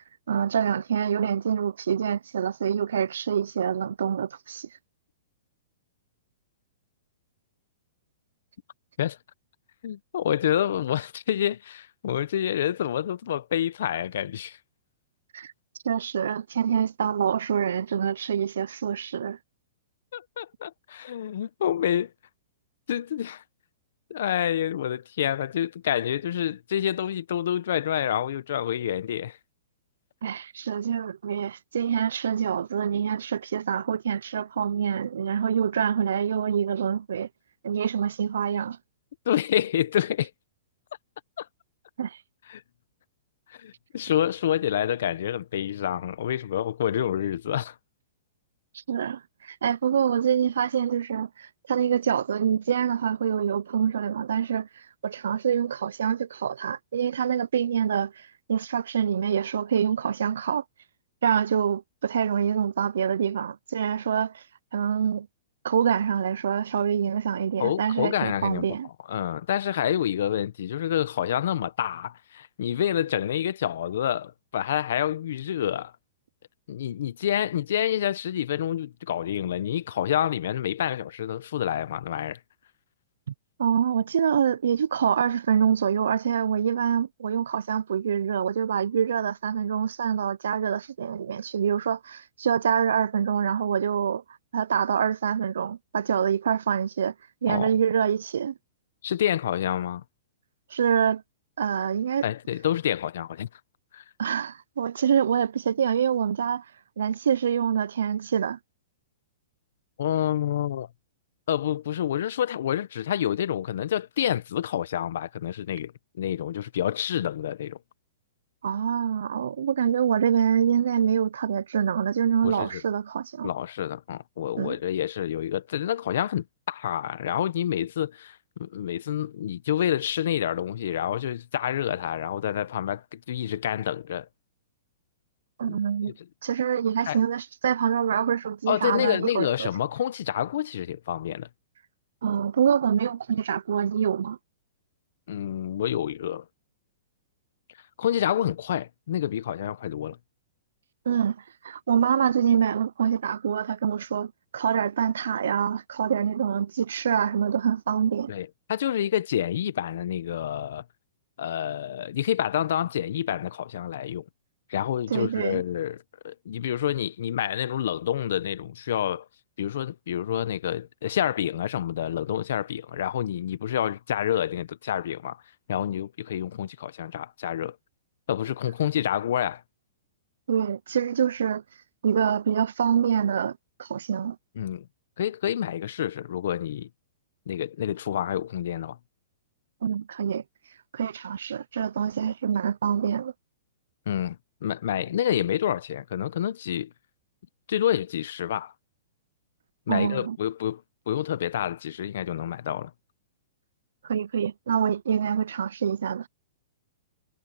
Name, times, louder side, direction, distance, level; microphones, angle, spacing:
voice 1, 0.3-4.7 15.3-15.5 15.8-19.4 30.2-37.3 37.6-38.8 42.0-42.2 48.7-60.6 61.2-64.5 64.7-65.3 65.6-68.9 83.6-94.2 94.5-97.1 97.4-98.5 100.7-101.2 101.6-102.2 104.2-106.7 107.0-108.6 118.6-123.5 124.6-124.8 135.6-136.1 136.4-139.7 142.2-144.4 151.1-158.3 165.1-165.6 180.5-181.6 182.0-184.4 189.8-190.4 190.9-193.3 199.9-200.4 204.0-206.3, right 8 dB, 85° right, 0.4 m, -25 dB
voice 2, 9.8-14.6 20.1-22.1 22.9-23.4 24.1-29.4 39.3-40.3 41.4-41.5 42.5-42.6 43.5-47.7 67.6-68.6 69.1-75.9 76.7-82.4 97.5-97.7 99.0-100.0 102.2-103.5 103.9-104.0 110.0-110.9 111.5-115.9 116.2-117.8 122.4-122.8 123.4-134.3 135.7-135.8 136.0-136.3 137.1-137.2 138.7-141.5 145.3-146.4 148.0-150.2 158.3-160.8 161.4-164.2 164.7-169.3 169.6-175.4 175.7-177.8 178.3-179.6 184.6-184.9 185.2-186.9 187.5-189.0 194.1-196.9 197.7-198.7 199.9-202.9, left 10 dB, 65° left, 0.8 m, -28 dB
hypercardioid pair, 160°, 0 cm